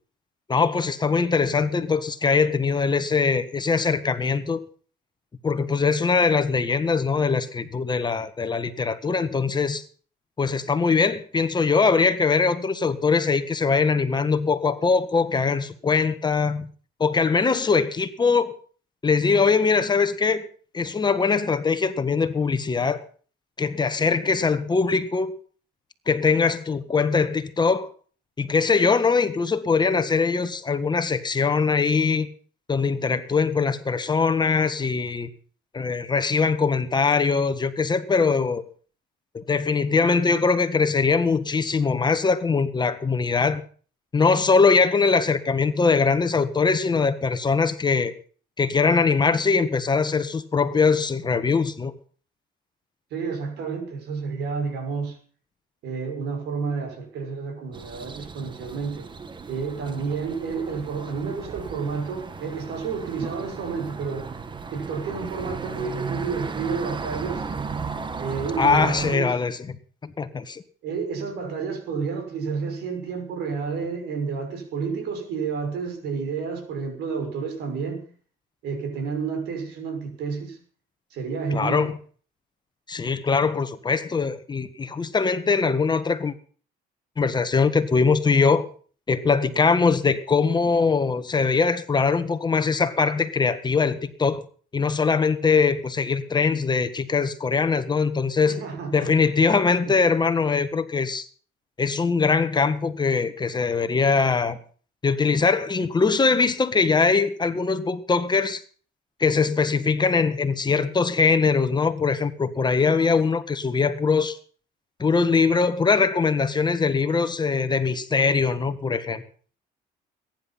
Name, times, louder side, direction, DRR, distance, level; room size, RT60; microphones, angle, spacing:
voice 1, 0.5-4.6 5.4-9.8 10.4-16.7 17.0-18.5 19.0-20.5 20.7-23.0 23.6-25.3 26.1-27.9 28.4-32.3 32.7-35.3 35.7-38.6 39.3-43.6 44.1-48.1 48.6-51.9 68.6-69.6 70.0-70.6 81.5-81.9 82.9-86.3 87.2-88.7 89.1-94.4 94.7-98.6 98.9-101.3 101.8-104.6 105.0-108.6 109.2-114.4 115.0-119.2, left 4 dB, 25° left, 10 dB, 1.5 m, -22 dB
voice 2, 53.1-55.2 55.8-59.1 59.5-64.3 64.7-67.5 68.2-69.3 70.8-78.0 78.6-80.6 81.1-81.9 98.5-99.1 99.8-99.9, right 5 dB, 80° right, 6 dB, 6.1 m, -30 dB
sound 1, 57.7-69.2, right 5 dB, 30° right, 1.5 m, -35 dB
21.5 x 10.5 x 5.7 m, 0.44 s
cardioid pair, 110°, 17 cm